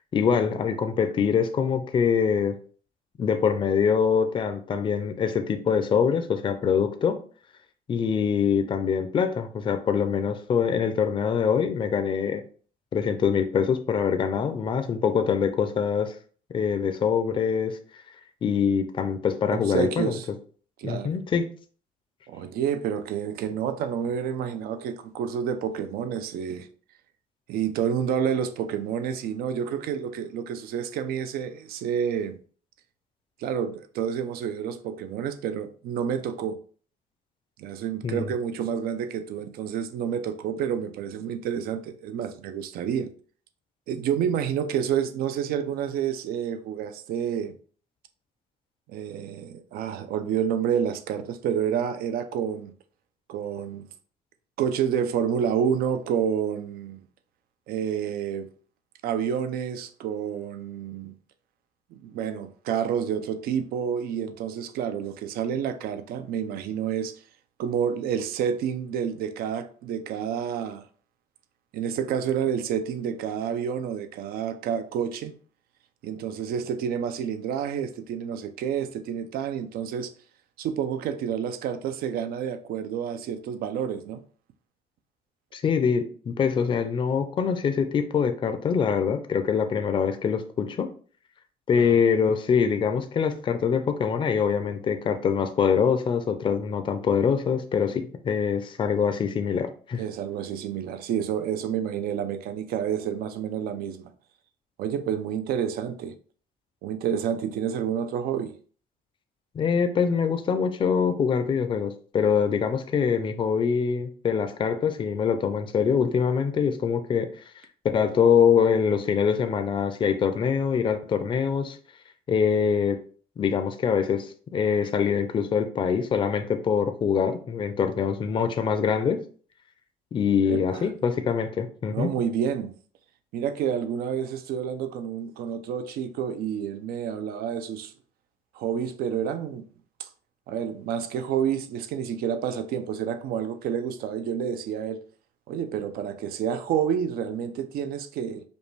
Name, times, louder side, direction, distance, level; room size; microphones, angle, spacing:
voice 1, 0.1-2.5 3.2-7.2 7.9-12.4 12.9-16.1 16.5-17.8 18.4-20.2 20.8-21.5 38.0-38.3 85.5-90.9 91.7-100.0 109.5-117.3 117.9-121.8 122.3-123.0 123.4-129.2 130.1-132.1, left 6 dB, 30° left, 0.5 m, -24 dB
voice 2, 19.5-20.3 20.8-21.2 22.3-26.7 27.5-32.4 33.4-36.6 37.6-43.1 43.9-47.6 48.9-52.7 53.3-53.9 54.6-57.0 57.7-58.5 59.0-61.1 61.9-67.1 67.6-70.8 71.7-75.3 76.0-80.1 80.6-84.2 91.7-92.0 99.9-104.1 104.8-106.1 106.8-108.5 130.4-130.9 131.9-132.7 133.3-137.9 138.5-139.7 140.0-140.1 140.5-145.0 145.5-148.4, right 8 dB, 75° right, 0.5 m, -29 dB
5.1 x 2.3 x 3.2 m
cardioid pair, 130°, 16 cm